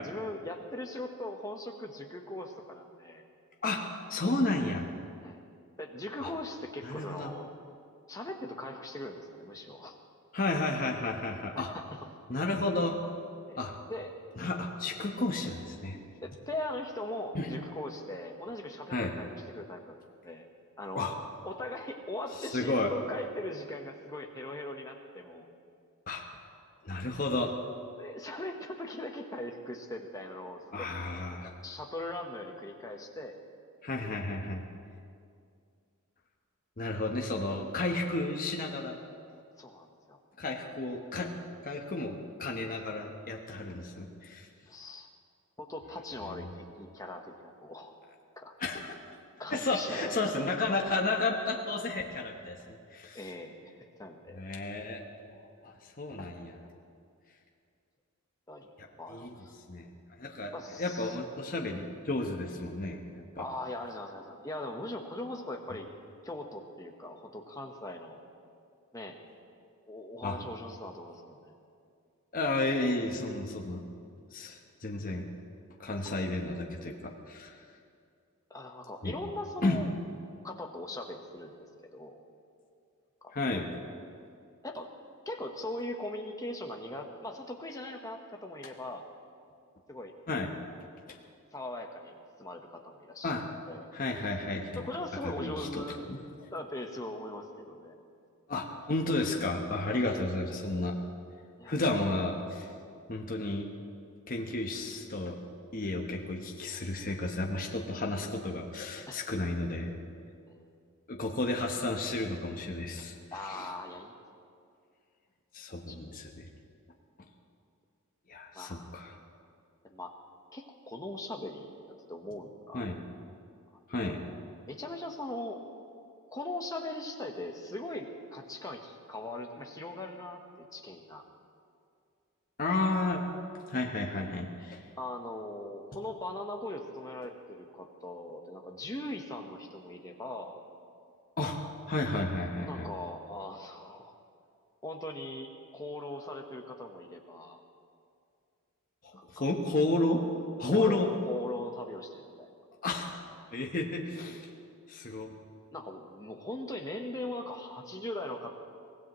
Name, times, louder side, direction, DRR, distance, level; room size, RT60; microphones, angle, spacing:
voice 1, 0.0-3.2 5.2-5.4 5.8-7.5 8.1-10.0 11.6-12.1 13.5-13.6 13.9-14.2 16.2-19.3 19.5-19.9 20.2-20.5 20.8-21.0 21.4-25.5 28.0-30.9 31.3-33.4 39.6-40.2 44.7-45.1 45.6-47.9 48.4-48.5 49.4-50.5 53.1-53.7 54.0-54.4 58.5-58.7 59.0-59.5 60.5-61.2 63.4-65.9 66.2-68.2 68.9-69.2 69.9-71.5 76.1-76.2 78.5-79.9 80.4-82.2 83.2-83.3 84.6-84.9 85.3-89.0 89.9-90.1 91.5-93.3 93.7-93.8 94.7-97.9 100.0-100.3 101.6-101.8 109.1-109.2 110.5-110.6 113.3-114.1 115.9-116.0 118.5-118.9 119.8-120.1 120.5-122.9 123.7-123.8 124.7-125.6 126.3-131.2 135.0-140.5 142.6-144.2 144.8-147.6 149.2-149.5 150.7-152.5 155.7-158.5, left 1 dB, 15° left, 2 dB, 1.2 m, -40 dB
voice 2, 4.1-4.9 6.2-6.3 6.8-7.3 10.3-11.7 12.3-13.0 13.6-13.8 14.4-16.0 17.3-17.5 18.9-19.1 20.9-21.1 22.4-22.9 26.1-26.2 26.8-27.6 30.7-31.5 33.8-34.6 36.8-39.0 40.4-41.3 41.6-44.5 46.2-46.5 48.6-48.9 49.5-52.5 52.9-53.2 54.4-55.0 55.6-56.6 59.1-59.3 59.7-59.9 60.2-63.4 70.2-70.4 72.3-73.8 74.3-75.2 75.8-77.6 79.0-79.1 79.6-79.8 83.3-83.6 90.3-90.5 91.1-91.2 93.2-93.5 93.9-94.8 95.2-95.8 96.1-96.2 98.5-100.9 101.7-102.7 103.1-103.7 104.3-105.4 105.7-109.9 111.1-113.7 115.5-116.5 118.3-119.1 122.7-123.0 123.9-124.2 132.6-133.2 133.7-134.8 141.4-141.6 141.9-142.9 149.0-150.2 150.6-151.1 152.8-153.2 153.5-154.5 154.9-155.3, left 2 dB, 40° left, 1 dB, 1.1 m, -32 dB
24.0 x 17.5 x 3.1 m, 2.4 s
head